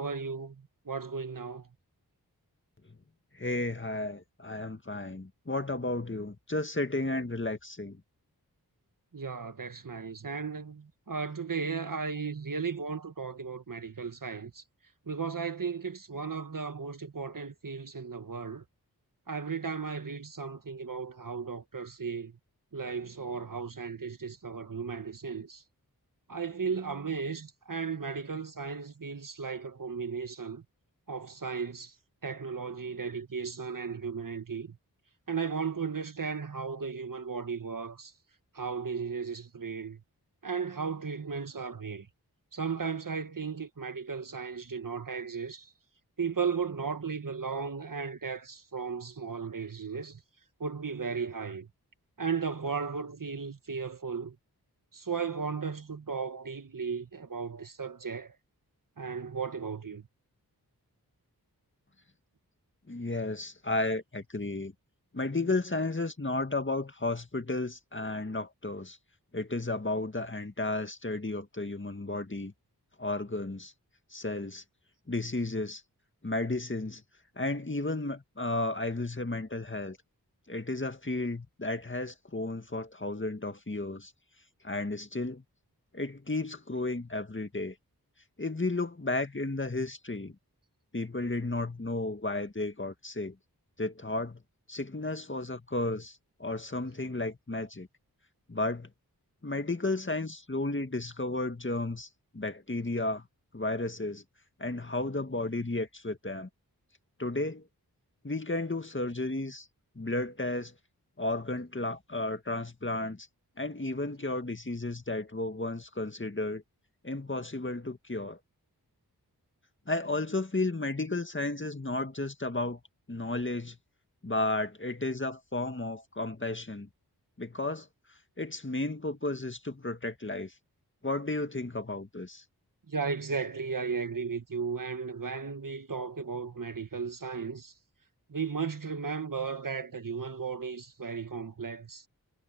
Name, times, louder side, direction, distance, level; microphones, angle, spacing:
voice 1, 0.0-1.7 9.1-14.6 15.1-18.6 19.3-22.4 22.7-25.6 26.3-30.6 31.1-31.9 32.2-34.8 35.3-38.1 38.5-40.0 40.4-42.1 42.5-45.7 46.2-50.2 50.6-51.7 52.2-54.3 54.9-58.3 59.0-60.0 132.9-137.7 138.3-142.0, right 5 dB, 55° right, 1.6 m, -35 dB
voice 2, 3.3-8.0 62.9-64.7 65.1-69.0 69.3-72.5 73.0-73.7 74.1-74.6 75.1-75.8 76.2-77.0 77.4-80.0 80.5-84.1 84.6-85.4 85.9-87.7 88.4-90.4 90.9-93.4 93.8-94.4 94.7-97.9 98.5-98.9 99.4-102.1 102.3-103.2 103.5-104.2 104.6-106.5 107.2-107.7 108.2-109.7 110.0-110.7 111.2-113.3 113.6-116.6 117.0-118.4 119.9-122.8 123.1-123.8 124.2-126.9 127.4-127.9 128.4-130.5 131.0-132.4, left 2 dB, 30° left, 2.1 m, -33 dB
cardioid pair, 40°, 38 cm